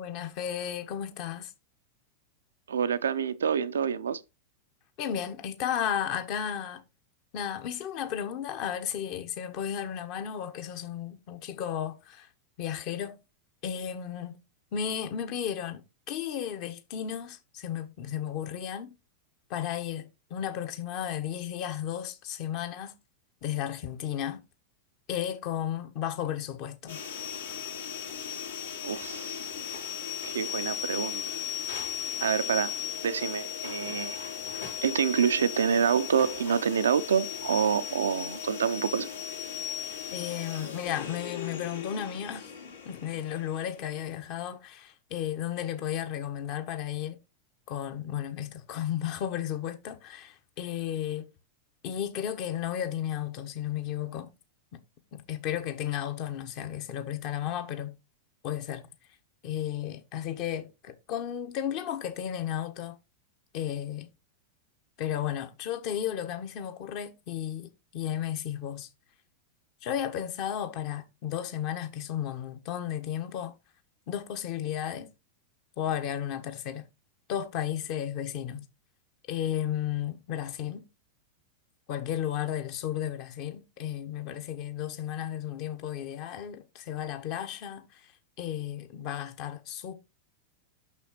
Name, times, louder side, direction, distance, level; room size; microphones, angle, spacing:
voice 1, 0.0-1.5 5.0-6.8 7.3-12.3 12.6-13.2 13.6-14.4 14.7-19.0 19.5-23.0 23.4-24.4 25.1-27.0 40.1-42.5 42.8-47.2 47.7-51.3 51.8-54.3 54.7-54.8 55.1-58.0 58.4-58.8 59.4-63.0 63.5-64.1 65.0-68.9 69.8-73.5 74.1-75.1 75.8-76.9 77.3-78.7 79.3-80.9 81.9-88.1 88.4-89.9, left 10 dB, 45° left, 1.2 m, -34 dB
voice 2, 2.7-4.2 28.8-29.5 30.2-31.4 32.2-34.2 34.8-39.1, right 7 dB, 70° right, 0.6 m, -27 dB
sound 1, 26.9-44.1, left 9 dB, 75° left, 2.7 m, -37 dB
6.4 x 6.1 x 3.9 m
figure-of-eight pair, 90°, 0 cm